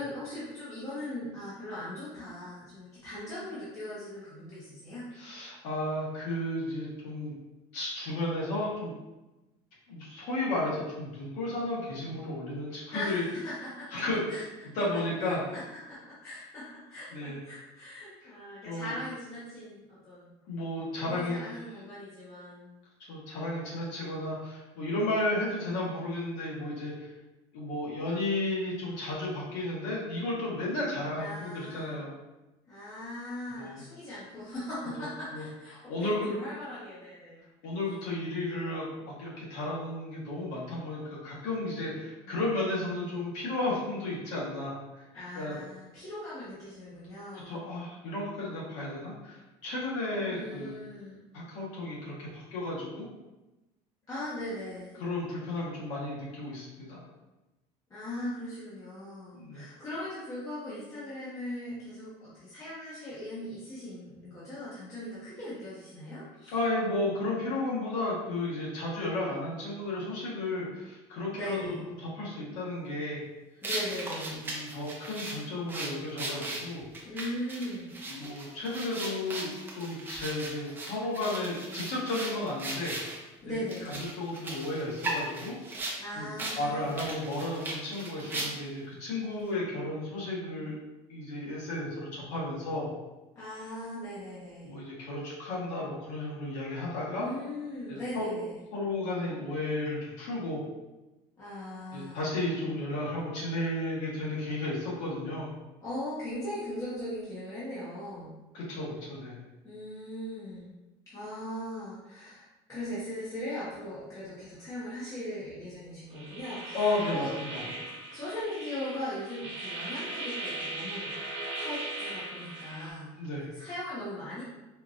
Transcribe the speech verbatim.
혹시 좀 이거는 '아 별로 안 좋다.' 좀 이렇게 단점으로 느껴지는 부분도 있으세요? 아 그 이제 좀 주 주변에서 좀 소위 말해서 좀 눈꼴사나운 게시물을 올리는 친구들이 자꾸 있다 보니까 네. 아 그러니까 좀 자랑이 지나친 어떤 뭐 본인이 자랑이 자랑하는 공간이지만 그쵸. 자랑이 지나치거나 뭐 이런 말 해도 되나 모르겠는데 뭐 이제 뭐 연인이 좀 자주 바뀌는데 이걸 또 맨날 자랑하는 친구들 아. 있잖아요. 아 네. 숨기지 않고 그죠. 뭐 오늘부 오픈해서 활발하게 네네. 오늘부터 일 일을 하고 막 이렇게 달아놓는 게 너무 많다 보니까 가끔 이제 그런 음. 면에서는 좀 피로함도 있지 않나. 약간 아 피로감을 느끼시는군요. 그쵸. '아 이런 것까지 내가 봐야 되나?' 최근에 그 음. 카카오톡이 그렇게 바뀌어 가지고 아 네네. 그런 불편함을 좀 많이 느끼고 있습니다. 아 그러시군요. 네. 그럼에도 불구하고 인스타그램을 계속 어떻게 사용하실 의향이 있으신 거죠? 장점이 더 크게 느껴지시나요? 아 예 뭐 그런 피로감보다 그 이제 자주 연락 안 하는 친구들의 소식을 그렇게라도 네. 좀 접할 수 있다는 게 네네. 좀 더 큰 장점으로 여겨져 가지고 음. 뭐 최근에도 좀 제 이제 서로 간에 직접적인 건 아닌데 이제 네네. 감정적으로 좀 오해가 있어 가지고 좀 말을 안 아. 하고 멀어졌던 친구가 있었는데 이제 그 친구의 결혼 소식을 이제 에스엔에스로 접하면서 아 뭐 네네네. 이제 "결혼 축하한다." 뭐 그런 식으로 이야기하다가 음 이제 서로 네네네. 서로 간의 오해를 좀 풀고 이제 아. 다시 좀 연락을 하고 지내게 되는 계기가 있었거든요. 어 굉장히 긍정적인 기능을 했네요. 그쵸, 그쵸. 네. 음. 아. 그래서 에스엔에스를 앞으로 그래도 계속 사용을 하실 예정이신 거군요. 어 네 어 맞습니다. 소셜 미디어가 요즘 이렇게 영향력이 또 이렇게 너무 커지다 보니까 네. 사용을 너무 많이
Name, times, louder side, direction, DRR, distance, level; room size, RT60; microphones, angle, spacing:
voice 1, 0.0-5.1 12.9-14.0 14.3-14.4 15.2-15.6 15.9-20.3 20.9-22.7 31.2-31.9 32.7-37.4 42.2-42.4 45.1-47.6 50.3-51.2 54.1-55.0 57.9-66.5 71.3-71.8 73.6-74.4 77.0-78.0 83.4-84.0 86.0-86.9 93.3-94.7 97.2-98.6 101.4-102.2 105.8-108.3 109.6-110.7 111.1-116.8 117.1-117.3 117.6-121.1 121.5-123.1 123.5-124.4, left 1 dB, 25° left, -11 dB, 1.0 m, -39 dB
voice 2, 5.1-7.3 7.7-8.9 9.9-13.2 13.9-14.2 14.7-15.4 17.1-17.4 18.2-18.3 18.6-18.9 20.5-21.4 23.1-27.1 27.5-32.1 33.6-33.8 35.3-35.4 35.9-36.3 37.6-45.0 45.3-45.6 47.3-50.7 51.3-53.1 55.0-57.0 59.3-59.7 66.5-71.7 72.0-73.2 74.4-76.8 78.1-83.6 83.8-85.5 86.1-86.3 86.6-90.7 91.1-92.9 94.6-97.3 97.9-98.3 98.7-100.6 101.9-105.5 108.5-109.4 116.7-117.6 123.2-123.5, left 2 dB, 70° left, -6 dB, 1.4 m, -33 dB
sound 1, 73.6-83.2 83.7-86.0 86.4-86.6 86.9-88.8, right 2 dB, 15° right, 0.7 m, -37 dB
sound 2, 116.1-122.9, right 2 dB, 40° right, 1.4 m, -38 dB
4.5 x 2.6 x 2.4 m, 1.1 s
cardioid pair, 150°, 13 cm